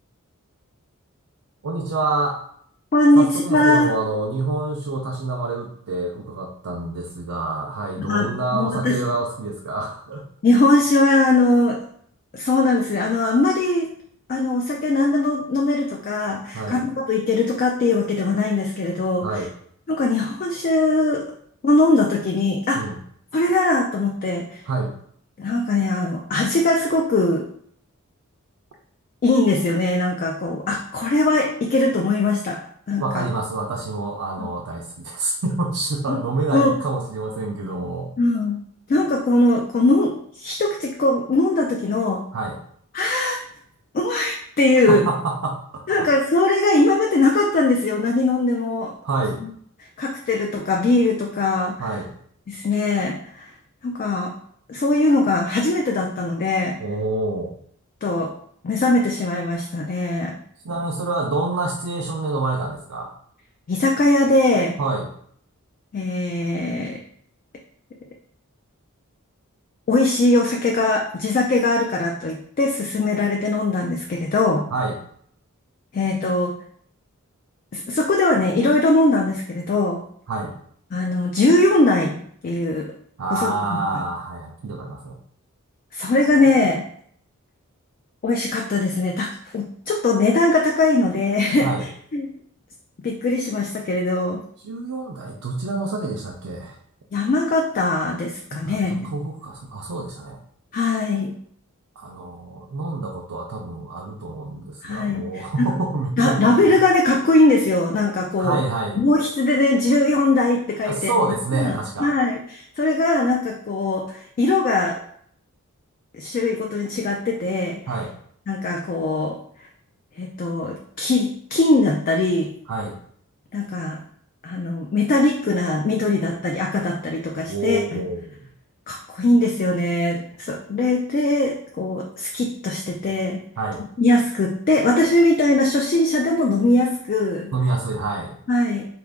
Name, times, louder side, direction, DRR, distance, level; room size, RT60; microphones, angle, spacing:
voice 1, 1.6-2.4 3.1-10.3 16.5-16.8 19.2-19.5 22.7-23.0 24.7-24.9 33.0-38.1 42.3-42.6 44.9-46.1 49.0-49.4 51.8-52.1 56.8-57.5 60.6-63.1 64.8-65.1 74.7-75.0 80.3-80.5 83.2-85.2 91.6-91.9 94.6-96.8 98.5-100.4 102.0-106.8 108.4-109.0 110.8-112.1 117.9-118.1 122.7-123.0 127.5-128.4 133.6-133.8 137.5-138.3, right 3 dB, 75° right, -1 dB, 0.5 m, -27 dB
voice 2, 2.9-3.9 8.0-9.0 10.4-11.8 12.3-13.9 14.3-19.4 19.9-21.3 21.6-22.9 23.3-24.6 25.4-27.5 29.2-32.6 32.9-33.3 34.4-34.5 36.1-36.2 36.5-36.8 38.2-38.6 38.9-42.2 42.9-43.4 43.9-45.1 45.9-48.9 49.4-49.5 50.0-51.9 52.5-53.5 53.8-54.3 54.7-56.8 58.0-58.3 58.6-60.3 63.7-64.8 65.9-67.0 69.9-74.7 75.9-76.5 77.7-80.0 80.9-82.2 82.4-82.9 83.3-83.6 83.9-84.0 85.9-86.8 88.2-92.3 93.0-94.4 97.1-99.1 100.7-101.3 104.8-105.7 106.2-108.6 109.0-111.3 111.5-115.0 116.1-117.8 118.5-119.4 120.2-122.5 123.5-124.0 124.4-128.1 128.9-133.4 134.0-137.5 138.5-138.9, left 2 dB, 40° left, 1 dB, 0.3 m, -20 dB
2.9 x 2.5 x 3.4 m, 0.62 s
head